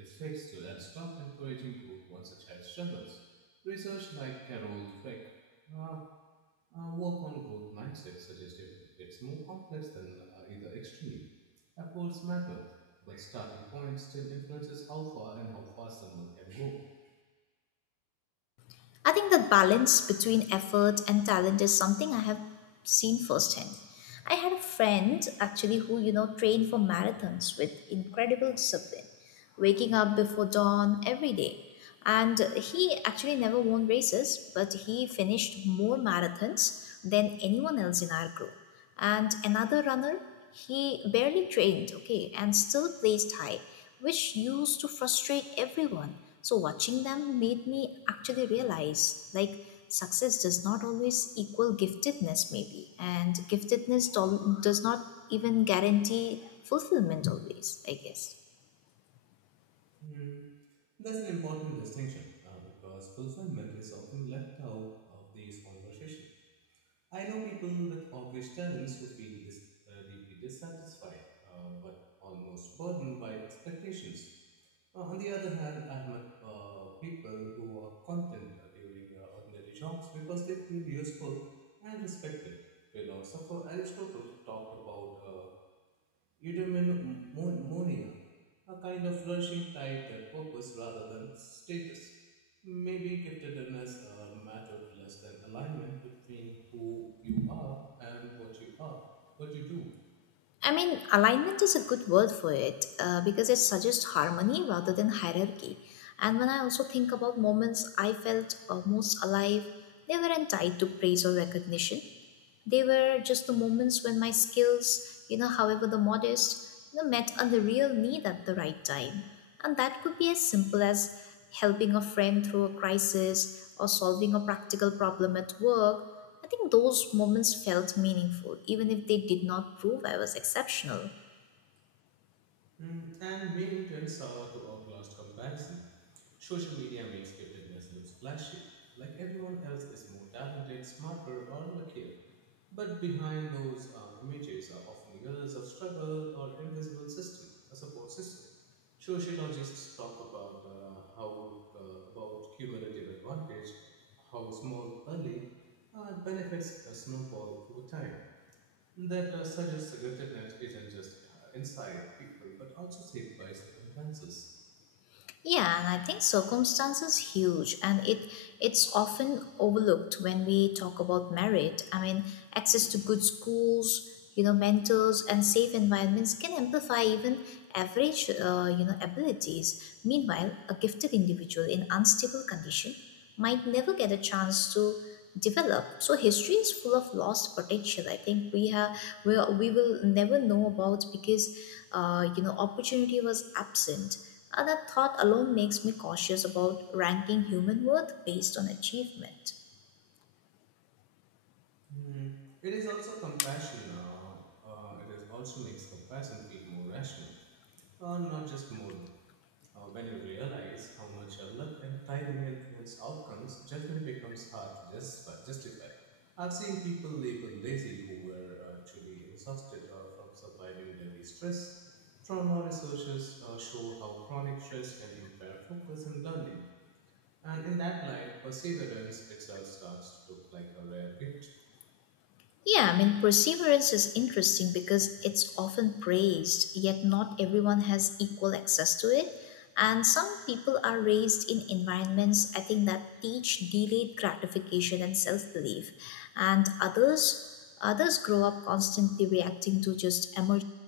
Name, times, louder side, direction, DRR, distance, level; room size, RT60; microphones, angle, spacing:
voice 1, 0.0-3.2 3.6-5.3 5.7-6.0 6.7-11.2 11.8-12.6 13.0-16.8 60.0-60.5 61.0-66.3 67.1-69.6 69.9-74.3 74.9-81.4 81.8-82.6 82.9-85.5 86.4-88.2 88.7-92.1 92.6-99.0 99.4-99.9 132.8-135.9 136.1-138.6 138.9-142.1 142.7-148.4 149.0-153.8 154.2-155.5 155.9-158.2 159.0-164.5 201.9-202.3 202.6-207.3 207.7-209.1 209.7-215.9 216.4-221.7 222.2-226.7 227.4-231.5, right 6 dB, 65° right, 2 dB, 2.5 m, -41 dB
voice 2, 19.0-22.5 22.9-29.0 29.6-38.5 39.0-40.2 40.6-46.2 46.4-49.6 49.9-56.4 56.7-58.3 100.6-109.7 110.1-112.1 112.7-116.6 116.9-119.3 119.6-121.1 121.5-123.5 123.8-126.0 126.5-131.1 165.4-174.0 174.4-183.0 183.4-185.0 185.4-194.2 194.5-199.6 232.7-247.4 247.8-250.6, left 15 dB, 90° left, 14 dB, 2.7 m, -29 dB
12.0 x 9.1 x 7.7 m, 1.4 s
omnidirectional pair, 4.8 m